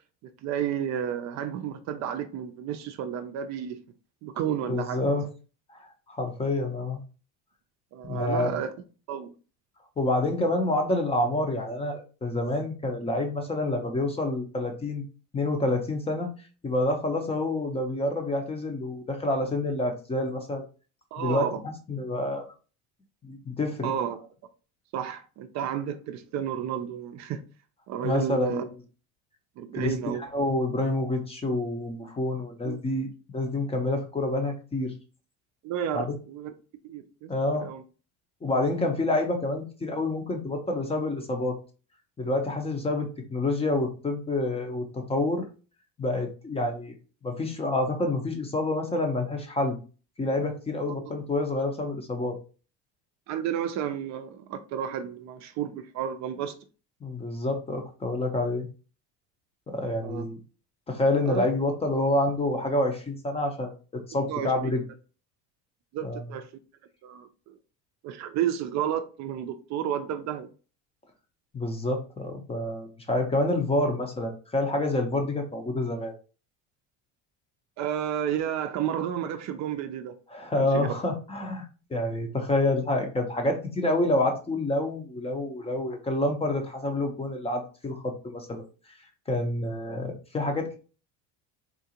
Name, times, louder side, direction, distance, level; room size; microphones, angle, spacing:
voice 1, 0.4-3.8 4.2-5.2 7.9-8.7 9.1-9.3 21.1-21.6 23.8-24.2 24.9-27.4 27.9-28.7 29.6-30.2 32.6-32.8 35.6-36.5 36.8-37.3 37.6-37.8 50.9-51.0 53.3-56.6 60.0-60.2 61.3-61.5 64.3-64.7 65.9-66.5 67.0-67.6 68.0-70.5 77.8-80.1 80.6-81.0, right 9 dB, 50° right, 0.4 m, -31 dB
voice 2, 4.7-5.3 5.7-7.0 8.0-8.5 10.0-15.0 15.3-16.3 16.6-20.6 21.2-21.4 21.9-22.5 23.2-23.9 28.0-28.6 29.7-29.9 30.3-33.1 33.3-34.9 35.9-36.1 37.3-37.7 38.4-41.6 42.2-45.4 46.0-46.9 47.2-49.8 50.2-52.4 57.0-58.7 59.7-60.4 60.9-64.8 66.0-66.2 71.5-76.1 80.3-88.6 89.3-90.7, left 2 dB, 15° left, 0.6 m, -28 dB
3.7 x 2.4 x 2.8 m
cardioid pair, 120°, 36 cm